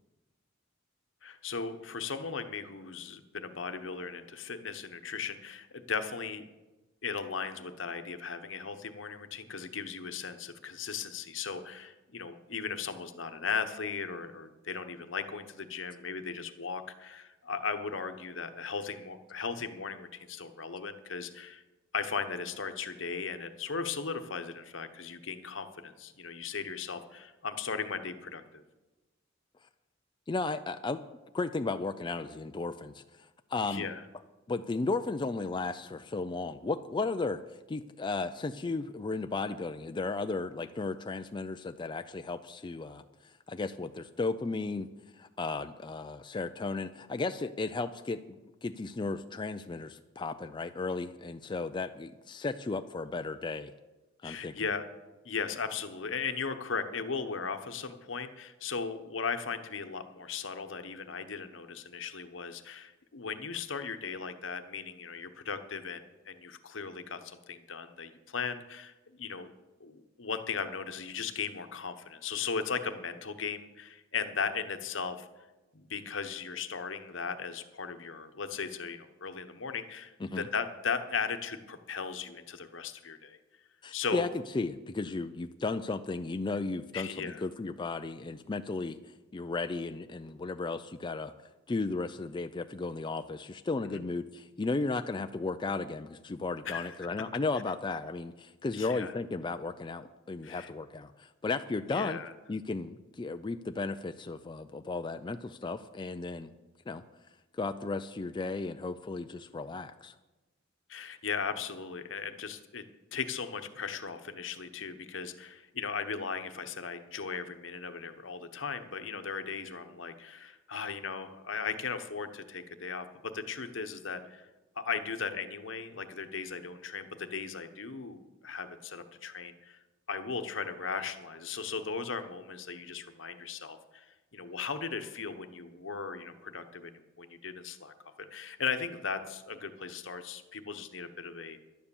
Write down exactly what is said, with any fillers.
So for someone like me who's been a bodybuilder and into fitness and nutrition, definitely it aligns with that idea of having a healthy morning routine because it gives you a sense of consistency. So, you know, even if someone's not an athlete or, or they don't even like going to the gym, maybe they just walk. I, I would argue that a healthy, mo- a healthy morning routine is still relevant because I find that it starts your day and it sort of solidifies it, in fact, because you gain confidence. You know, you say to yourself, I'm starting my day productive. You know, I, I, I great thing about working out is the endorphins. Um, Yeah. but the endorphins only last for so long. What what other do you, uh, since you were into bodybuilding, there are other like neurotransmitters that that actually helps to, uh, I guess what there's dopamine, uh, uh, serotonin. I guess it, it helps get get these neurotransmitters popping right early, and so that it sets you up for a better day. I'm thinking. Yeah, yes, absolutely. And and you're correct. It will wear off at some point. So what I find to be a lot more subtle that even I didn't notice initially was when you start your day like that, meaning, you know, you're productive and and you've clearly got something done that you planned, you know, one thing I've noticed is you just gain more confidence. So so it's like a mental game, and that in itself, because you're starting that as part of your, let's say it's a, you know, early in the morning, that Mhm. that that attitude propels you into the rest of your day. Yeah, I can So see it because you you've done something, you know you've done something yeah. good for your body, and it's mentally you're ready, and and whatever else you gotta do the rest of the day. If you have to go in the office, you're still in a good Mhm. mood. You know you're not gonna have to work out again because you've already done it. Because I know I know about that. I mean, because you're already Yeah. thinking about working out when you have to work out. But after you're done, Yeah. you can get, reap the benefits of, of of all that mental stuff, and then you know go out the rest of your day and hopefully just relax. Yeah, absolutely. And it just it takes so much pressure off initially too, because you know I'd be lying if I said I enjoy every minute of it ever, all the time. But you know there are days where I'm like, ah, you know, I, I can't afford to take a day off. But the truth is, is that I I do that anyway. Like there are days I don't train, but the days I do have it set up to train, I will try to rationalize it. So so those are moments that you just remind yourself. You know, well, how did it feel when you were, you know, productive and when you didn't slack off it? And I think that's a good place to start. s- People just need a bit of a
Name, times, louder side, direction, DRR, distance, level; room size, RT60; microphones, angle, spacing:
voice 1, 1.2-6.4 7.0-21.6 21.9-28.6 33.6-34.0 54.2-54.9 55.2-69.5 69.8-75.3 75.7-83.4 83.9-84.3 86.9-87.4 93.9-94.0 96.6-97.1 98.7-99.1 100.4-100.7 101.9-102.3 110.9-112.8 113.1-124.5 124.8-129.8 130.1-141.6, left 5 dB, 70° left, 9 dB, 1.0 m, -37 dB
voice 2, 30.3-31.0 31.3-33.9 34.5-44.9 45.2-53.7 54.2-54.5 80.2-80.5 83.8-84.3 84.5-89.0 89.3-91.3 91.7-102.2 102.5-106.5 106.9-107.0 107.5-110.1, left 3 dB, 25° left, 8 dB, 0.4 m, -35 dB
11.5 x 9.7 x 7.0 m, 1.1 s
head